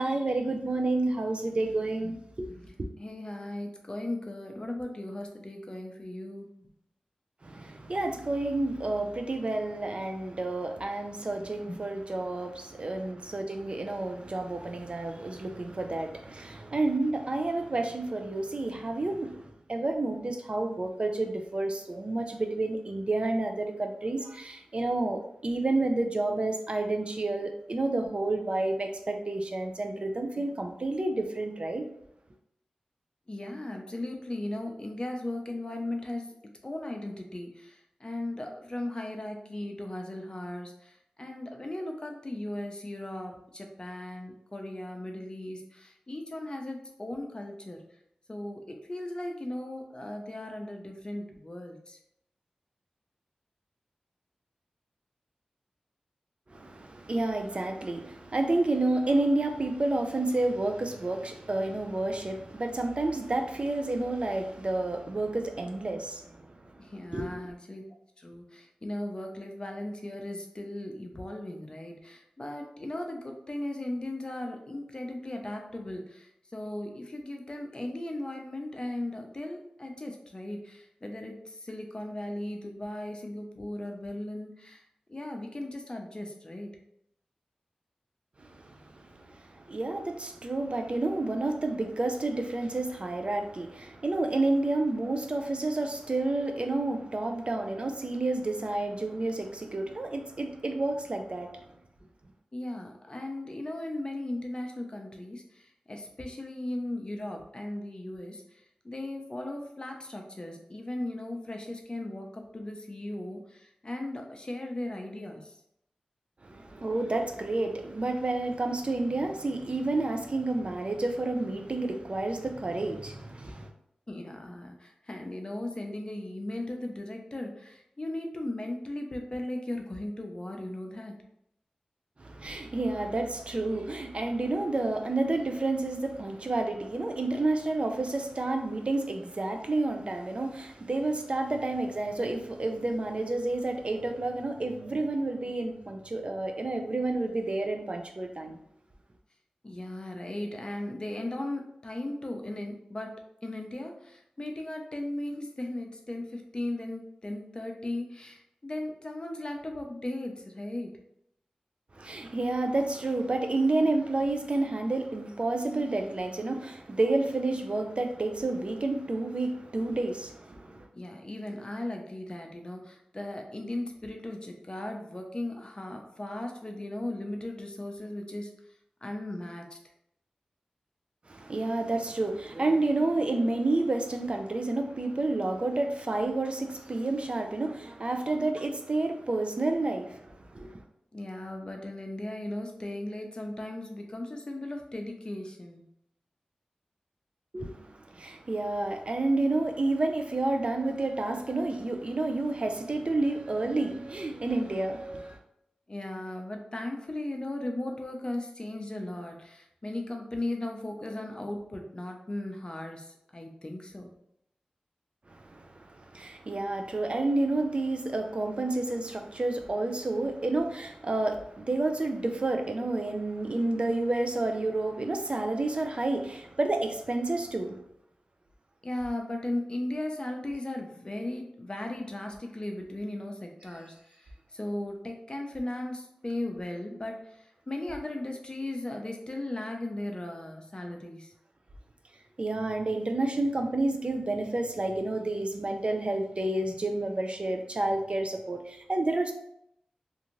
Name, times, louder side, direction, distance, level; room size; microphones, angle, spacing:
voice 1, 0.0-2.5 7.4-31.8 56.5-66.2 67.1-67.5 88.6-88.7 89.5-101.5 116.4-123.7 132.2-148.6 162.0-170.8 181.3-190.2 190.5-190.7 197.5-205.4 215.4-215.7 216.1-227.8 242.4-249.3, right 2 dB, 45° right, 0.4 m, -30 dB
voice 2, 3.0-6.7 11.4-11.8 33.3-36.3 36.6-47.8 48.3-52.0 66.8-67.8 68.2-84.8 85.1-86.7 102.5-108.4 108.8-115.5 124.1-131.2 149.6-153.1 153.4-160.9 170.9-178.5 179.0-179.8 191.1-195.8 205.9-214.1 228.8-241.3, left 1 dB, 35° left, 0.6 m, -37 dB
2.5 x 2.4 x 3.0 m
cardioid pair, 40°, 3 cm